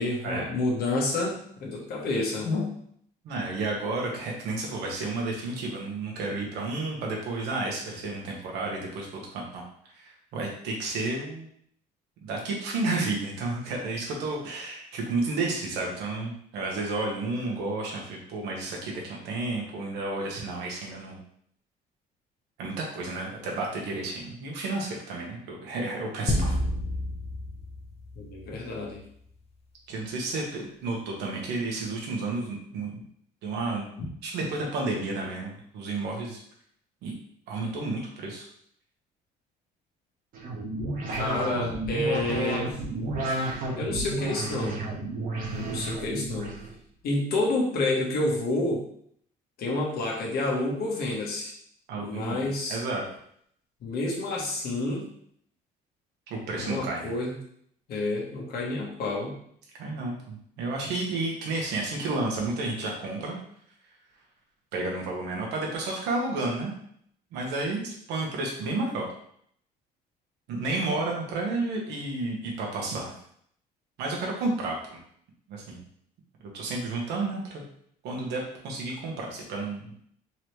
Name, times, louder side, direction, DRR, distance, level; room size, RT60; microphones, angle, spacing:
voice 1, 0.0-1.3 1.6-2.7 28.1-29.0 41.2-42.7 43.8-44.8 45.5-46.5 47.0-48.8 49.6-51.5 52.0-52.8 53.8-55.0 56.6-57.3 57.9-59.3, left 2 dB, 70° left, -2 dB, 1.3 m, -29 dB
voice 2, 3.2-9.6 10.0-11.5 12.2-21.2 22.6-26.6 29.9-33.0 33.4-33.9 34.2-36.4 37.0-37.2 37.5-38.5 51.9-53.0 56.3-57.1 59.8-63.4 64.7-66.7 67.3-69.1 70.5-73.1 74.0-75.0 75.5-75.8 76.5-77.6 78.0-80.0, right 2 dB, 80° right, -1 dB, 1.3 m, -31 dB
sound 1, 26.3-28.9, left 1 dB, 35° left, 0.7 m, -30 dB
sound 2, 40.3-46.7, right 2 dB, 55° right, 1.2 m, -31 dB
3.9 x 3.3 x 3.1 m, 0.66 s
cardioid pair, 110°, 17 cm